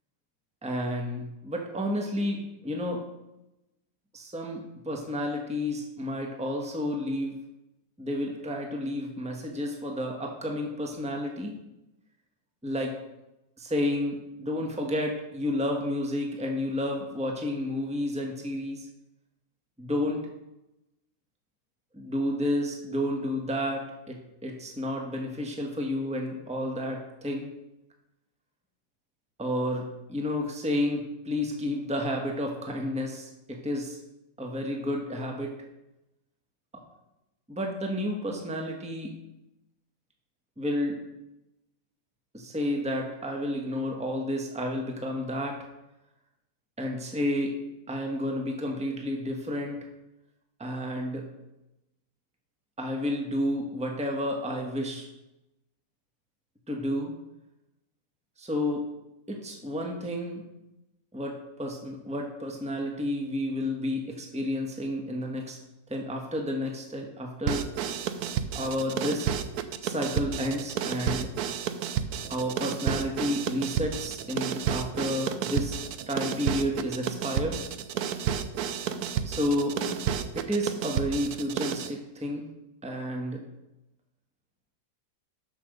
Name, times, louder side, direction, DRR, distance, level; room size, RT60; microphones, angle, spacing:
voice 1, 0.6-3.1 4.1-7.3 8.0-11.5 12.6-13.0 13.6-18.9 19.8-20.2 21.9-27.5 29.4-34.0 34.4-35.5 37.5-39.1 40.6-41.0 42.3-45.6 46.8-47.5 47.9-49.8 50.6-51.3 52.8-55.1 56.7-57.1 58.4-58.9 59.3-60.4 61.1-65.6 65.9-67.7 68.5-69.3 69.8-71.3 72.3-75.8 76.1-77.6 79.2-79.8 80.3-82.5 82.8-83.4, left 1 dB, 5° right, 1 dB, 1.3 m, -31 dB
sound 1, 67.5-81.9, right 8 dB, 70° right, 1.2 m, -31 dB
12.5 x 6.1 x 5.2 m, 0.94 s
omnidirectional pair, 1.7 m